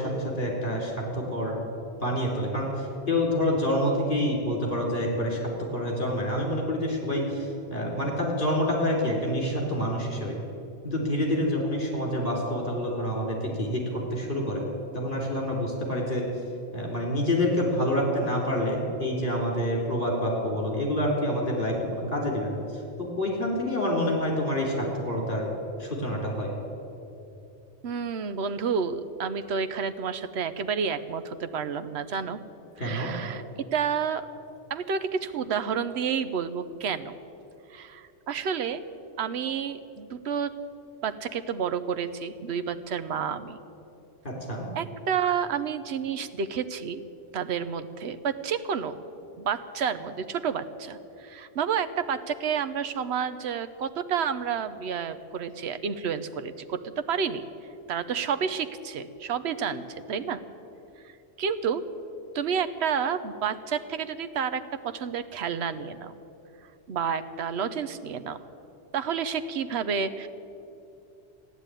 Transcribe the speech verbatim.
সাথে, সাথে একটা স্বার্থপর বানিয়ে তোলে। কারণ কেউ ধরো জন্ম থেকেই বলতে পারো যে একবারে স্বার্থপর হয়ে জন্মায় না। আমি মনে করি যে সবাই মানে তার জন্মটা হয় কি একটা নিঃস্বার্থ মানুষ হিসেবে, কিন্তু ধীরে ধীরে যখন এই সমাজের বাস্তবতাগুলো ধরো আমাদের দেখি হিট করতে শুরু করে, তখন আসলে আমরা বুঝতে পারি যে মানে নিজেদেরকে ভালো রাখতে না পারলে এই যে আমাদের প্রবাদ বাক্য বলো এগুলো আর কি আমাদের লাইফে কোনো কাজে দেবে না। তো ওইখান থেকেই আমার মনে হয় তোমার এই স্বার্থপরতার সূচনাটা হয়। হুম বন্ধু, আমি তো এখানে তোমার সাথে একেবারেই একমত হতে পারলাম না, জানো। কেন? এটা আমি তোমাকে কিছু উদাহরণ দিয়েই বলবো কেন। আসলে আমি দুটো বাচ্চাকে তো বড় করেছি, দুই বাচ্চার মা আমি। আচ্ছা। একটা আমি জিনিস দেখেছি তাদের মধ্যে, বা যে কোনো বাচ্চার মধ্যে, ছোট বাচ্চা, ভাবো একটা বাচ্চাকে আমরা সমাজ আহ, কতটা আমরা ইয়া করেছি, ইনফ্লুয়েন্স করেছি, করতে তো পারিনি। তারা তো সবে শিখছে, সবে জানছে, তাই না? কিন্তু তুমি একটা বাচ্চার থেকে যদি তার একটা পছন্দের খেলনা নিয়ে নাও বা একটা লজেন্স নিয়ে নাও, তাহলে সে কিভাবে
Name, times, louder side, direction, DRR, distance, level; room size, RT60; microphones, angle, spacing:
voice 1, 0.0-1.6 2.0-10.4 10.8-14.6 14.9-16.3 16.7-22.6 23.2-25.5 25.8-26.5 32.8-33.1 44.2-44.7, left 1 dB, 45° left, -1 dB, 3.6 m, -27 dB
voice 2, 27.8-32.4 32.8-33.4 33.7-34.2 34.7-37.2 37.7-38.8 39.2-40.5 41.0-43.6 44.7-47.0 47.3-48.9 49.4-57.5 57.9-60.4 61.0-61.1 61.4-61.8 62.3-66.1 66.9-68.4 68.9-70.3, right 7 dB, 70° right, 11 dB, 1.0 m, -30 dB
15.0 x 10.5 x 9.0 m, 2.8 s
omnidirectional pair, 1.2 m